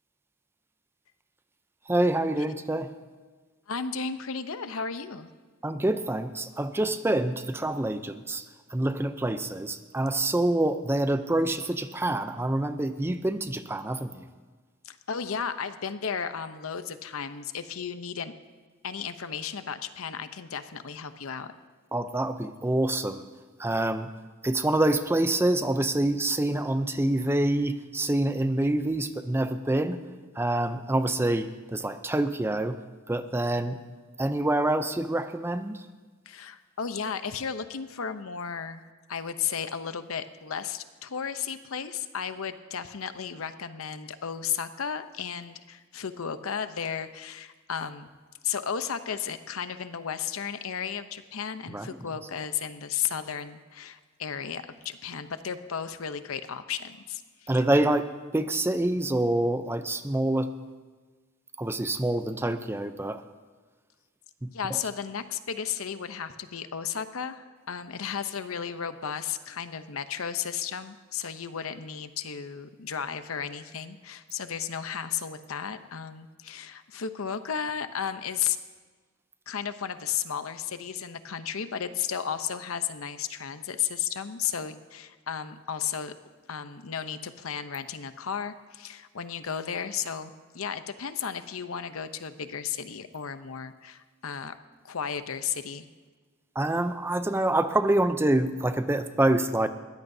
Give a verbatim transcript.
Hey, how are you doing today? I'm doing pretty good. How are you? I'm good, thanks. I've just been to the travel agents and looking at places, and I saw they had a brochure for Japan. I remember you've been to Japan, haven't you? Oh yeah, I've been there um, loads of times. If you need an, any information about Japan, I can definitely help you out. Oh, that would be awesome. Um, it's one of those places, obviously, seen it on T V, seen it in movies, but never been. Um, and obviously, there's like Tokyo, but then anywhere else you'd recommend? Oh yeah, if you're looking for a more, I would say a little bit less touristy place, I would definitely recommend Osaka and Fukuoka. They're um, so Osaka is in- kind of in the western area of Japan, and Right. Fukuoka is in the southern area of Japan, but they're both really great options. And are they like big cities or like smaller? Obviously smaller than Tokyo, but Yeah, so the next biggest city would have to be Osaka. Um, it has a really robust kind of metro system, so you wouldn't need to drive or anything. So there's no hassle with that. Um, Fukuoka um, is kind of one of the smaller cities in the country, but it still also has a nice transit system. So um, also um, no need to plan renting a car when you go there. So yeah, it depends on if you want to go to a bigger city or a more uh, quieter city. um, I don't know. I probably want to do like a bit of both, like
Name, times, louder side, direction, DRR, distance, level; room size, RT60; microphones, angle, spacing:
voice 1, 1.9-2.9 5.6-8.5 8.7-14.3 21.9-23.2 23.6-24.1 24.4-30.0 30.4-32.8 33.1-33.8 34.2-35.8 51.7-51.9 57.5-60.5 61.6-63.2 64.4-64.8 96.6-99.7, right 1 dB, 10° right, 10 dB, 0.5 m, -26 dB
voice 2, 3.7-5.3 14.8-18.3 18.8-21.5 36.3-38.8 39.1-48.1 48.4-57.6 64.5-78.6 79.5-86.1 86.5-94.5 94.8-95.8, left 7 dB, 80° left, 11 dB, 0.8 m, -34 dB
21.0 x 16.0 x 2.7 m, 1.4 s
head